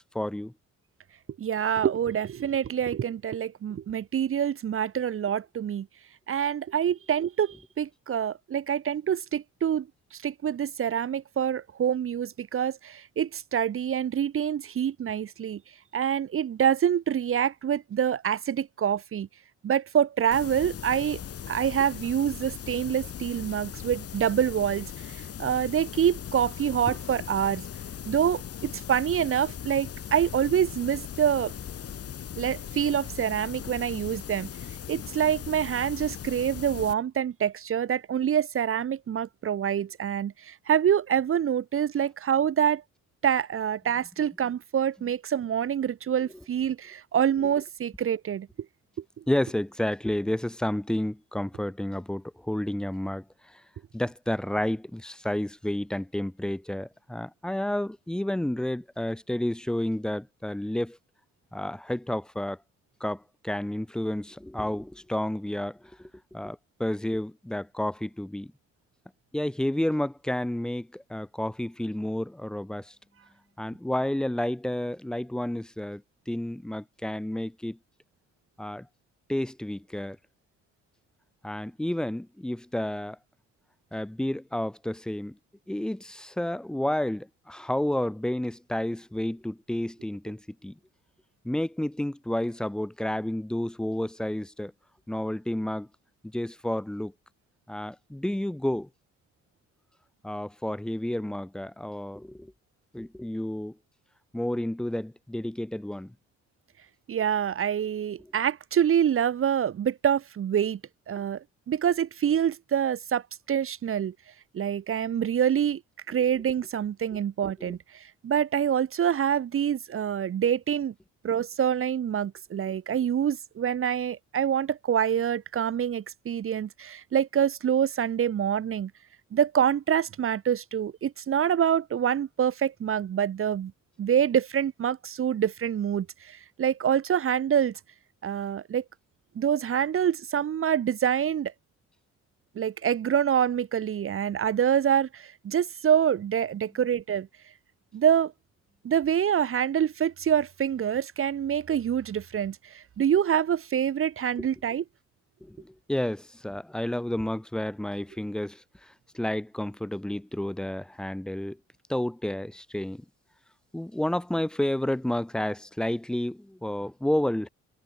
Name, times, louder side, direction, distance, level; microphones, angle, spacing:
voice 1, 0.1-0.5 49.3-53.2 53.9-61.0 61.5-62.6 63.0-68.5 69.3-72.9 73.6-76.0 76.3-77.8 78.6-78.9 79.3-80.2 81.4-83.2 83.9-85.4 85.7-90.8 91.4-94.7 95.1-95.9 96.3-97.1 97.7-98.9 100.2-102.5 102.9-103.8 104.3-106.1 117.6-117.8 155.4-161.6 161.9-163.0 163.7-167.5, left 1 dB, 5° left, 0.3 m, -31 dB
voice 2, 1.4-5.9 6.3-9.9 10.1-15.6 15.9-19.3 19.6-21.2 21.5-27.6 28.0-31.5 32.4-34.5 34.9-42.8 43.2-48.5 107.1-110.8 111.1-113.2 113.5-114.1 114.5-115.8 116.1-120.9 121.2-128.9 129.3-133.7 134.0-137.7 138.2-138.8 139.4-141.5 142.6-147.3 147.9-148.3 148.8-154.8, right 9 dB, 45° right, 0.8 m, -26 dB
sound 1, 20.3-36.9, left 9 dB, 50° left, 1.5 m, -39 dB
cardioid pair, 90°, 30 cm